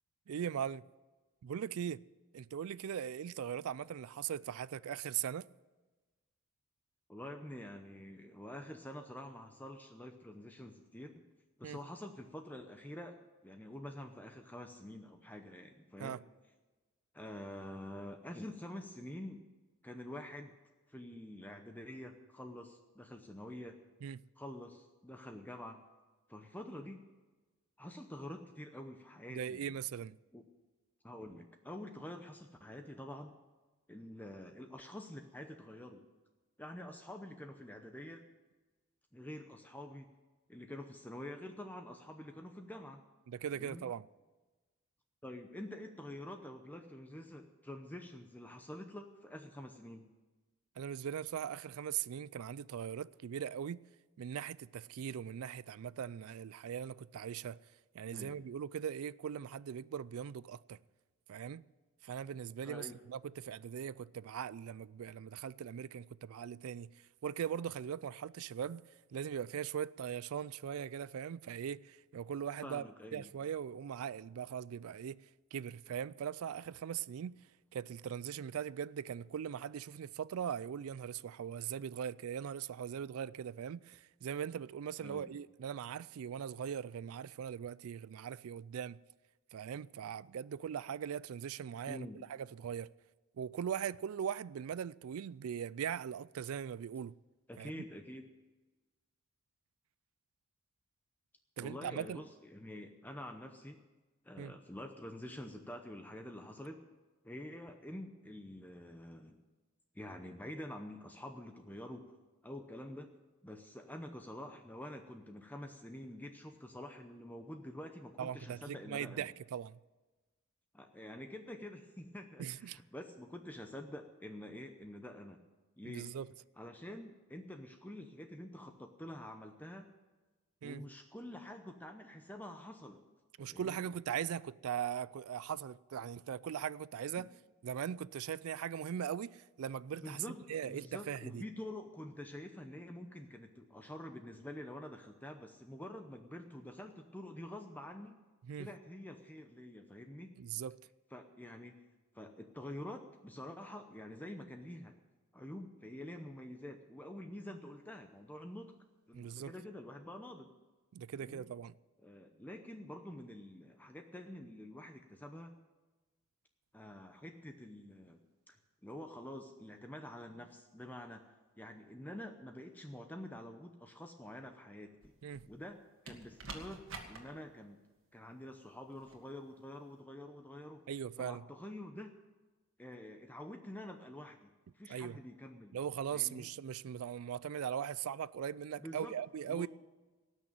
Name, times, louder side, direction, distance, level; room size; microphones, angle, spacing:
voice 1, 0.3-0.8 1.4-2.0 2.3-5.5 11.6-11.8 16.0-16.2 24.0-24.2 29.3-30.2 43.3-44.1 50.8-53.8 54.2-57.6 57.9-60.8 61.3-61.6 62.0-66.9 67.2-72.9 73.1-77.4 77.7-89.0 89.5-92.9 93.4-97.2 97.6-97.8 101.6-102.2 104.4-104.5 118.2-119.8 122.4-122.8 125.8-126.3 130.6-130.9 133.4-137.3 137.6-140.2 140.5-141.4 148.5-148.7 150.4-150.8 159.1-159.5 160.9-161.7 175.2-175.5 180.9-181.4 184.9-185.2 185.7-189.7, right 8 dB, 80° right, 0.3 m, -40 dB
voice 2, 7.1-11.1 11.6-13.2 13.4-16.2 17.1-19.4 19.8-20.5 20.9-23.8 24.4-25.8 26.3-27.0 27.8-29.7 30.3-30.4 31.0-33.3 33.9-36.0 36.6-38.3 39.1-40.1 40.5-43.0 43.5-43.9 45.2-50.1 58.1-58.4 62.6-63.0 72.6-73.2 85.0-85.4 91.9-92.2 97.5-98.3 101.6-103.8 104.2-106.8 107.2-109.4 109.9-112.1 112.4-113.1 113.4-119.3 120.7-125.4 125.8-126.1 126.6-129.9 130.6-133.0 133.5-133.9 137.2-137.3 140.0-148.2 148.6-150.3 151.1-151.8 152.1-155.0 155.3-158.7 159.1-160.5 161.1-161.5 162.0-165.5 166.7-168.2 168.5-171.2 171.6-175.1 175.5-177.8 178.1-180.8 181.2-182.1 182.8-185.8 186.1-186.5 188.8-189.1 189.5-189.7, left 1 dB, 10° left, 0.7 m, -47 dB
plastic trunking body, 175.0-175.6 176.1-177.2 179.0-179.2, right 3 dB, 65° right, 1.9 m, -48 dB
18.0 x 6.4 x 9.0 m
head